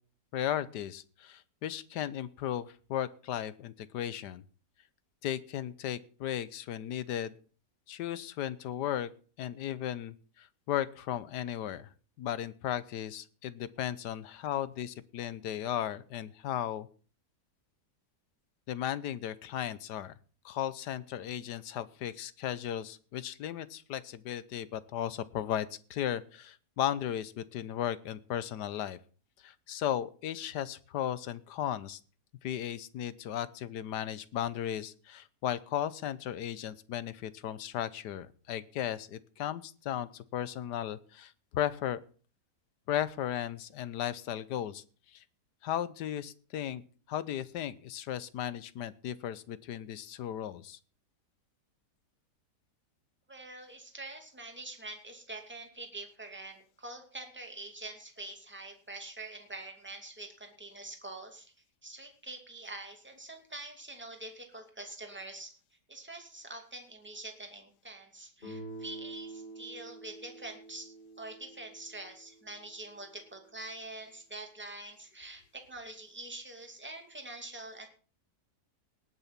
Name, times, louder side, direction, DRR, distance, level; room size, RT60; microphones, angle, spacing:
voice 1, 0.3-4.4 5.2-7.3 7.9-9.1 9.4-11.9 12.2-16.9 18.7-20.1 20.4-29.0 29.4-32.0 32.4-42.0 42.9-44.8 45.1-45.2 45.6-46.8 47.1-50.8, left 11 dB, 80° left, 16 dB, 1.4 m, -35 dB
voice 2, 53.3-61.5 61.8-65.5 65.9-77.9, right 2 dB, 5° right, 4 dB, 2.4 m, -45 dB
Guitar, 68.4-73.2, right 2 dB, 30° left, 4.7 m, -47 dB
19.0 x 6.9 x 5.9 m, 0.40 s
omnidirectional pair, 1.8 m